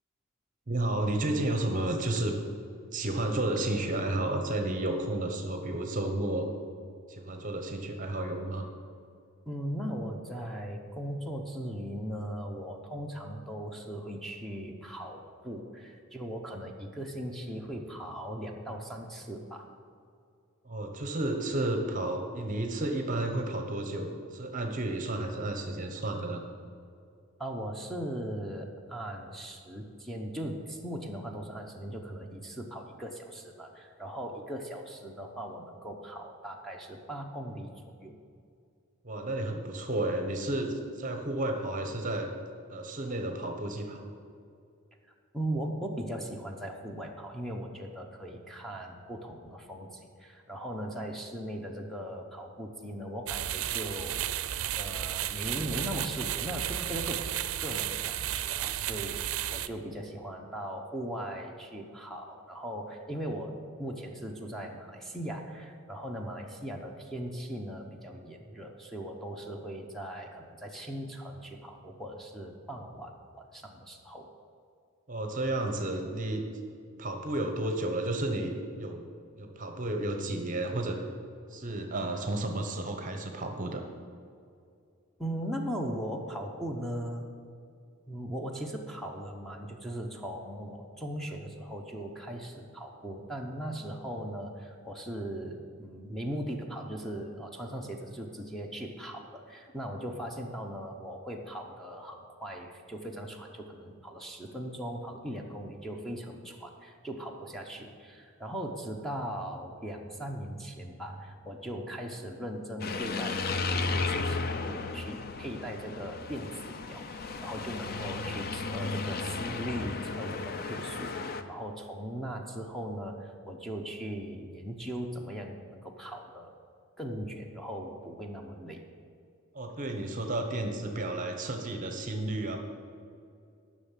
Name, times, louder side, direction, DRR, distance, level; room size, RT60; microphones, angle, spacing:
voice 1, 0.7-2.4 2.9-6.5 7.1-8.7 20.6-26.4 39.0-42.3 42.7-44.1 75.1-76.4 77.0-79.0 79.3-81.0 81.5-83.8 129.5-132.6, right 1 dB, 40° right, 4 dB, 0.9 m, -32 dB
voice 2, 9.5-19.7 27.4-38.2 45.3-74.3 85.2-87.3 88.1-126.5 127.0-128.8, equal, ahead, 1 dB, 0.8 m, -39 dB
sound 1, 53.3-59.7, right 11 dB, 70° right, 0.5 m, -33 dB
sound 2, 112.8-121.4, left 3 dB, 45° left, 0.6 m, -34 dB
10.5 x 6.3 x 7.4 m, 2.4 s
head